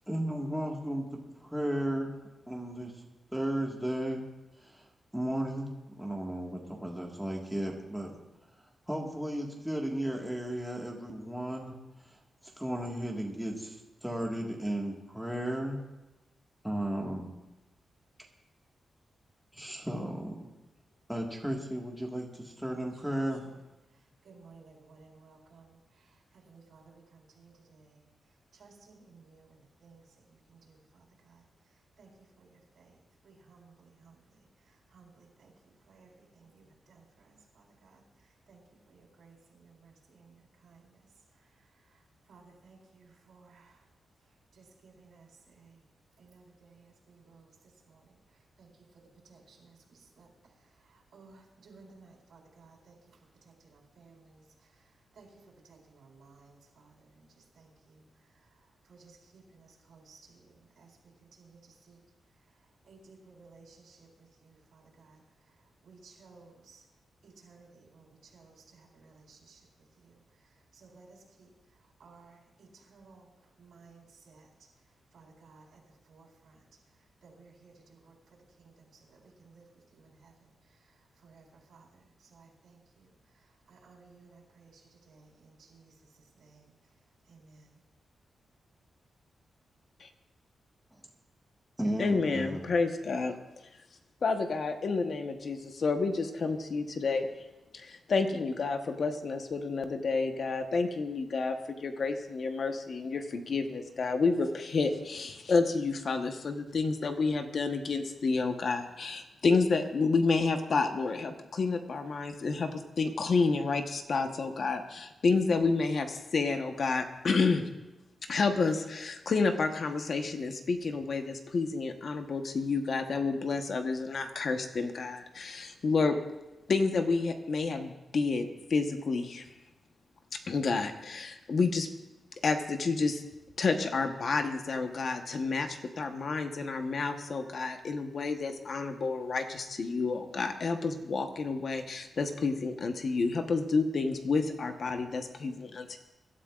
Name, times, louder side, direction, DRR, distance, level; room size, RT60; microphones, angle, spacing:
voice 1, 0.1-2.1 2.5-2.9 3.3-4.3 4.6-4.9 5.1-8.1 8.9-11.7 12.6-15.8 16.6-17.3 19.5-20.5 21.1-23.4 91.8-92.6, right 1 dB, 5° right, -1 dB, 1.6 m, -34 dB
voice 2, 24.2-25.8 26.3-28.1 28.5-31.4 32.0-33.0 33.2-34.2 34.9-38.0 38.5-41.0 42.3-43.8 44.6-45.8 46.2-48.2 48.6-48.7 49.3-50.3 50.9-53.0 53.4-54.4 55.1-58.0 58.9-62.0 62.8-65.2 65.8-66.8 67.2-69.6 70.0-70.2 70.7-71.5 72.0-73.3 73.6-74.5 75.1-75.8 76.1-76.6 77.2-78.1 78.6-80.3 81.2-83.1 83.7-85.9 86.4-86.7 87.3-87.8, right 4 dB, 80° right, -2 dB, 4.2 m, -58 dB
voice 3, 92.0-93.3 94.2-97.3 97.7-117.7 118.3-126.2 126.7-129.5 130.3-131.9 132.4-133.2 133.6-146.0, left 4 dB, 50° left, 6 dB, 1.0 m, -30 dB
24.5 x 12.5 x 2.4 m, 1.0 s
wide cardioid pair, 145°, 0 cm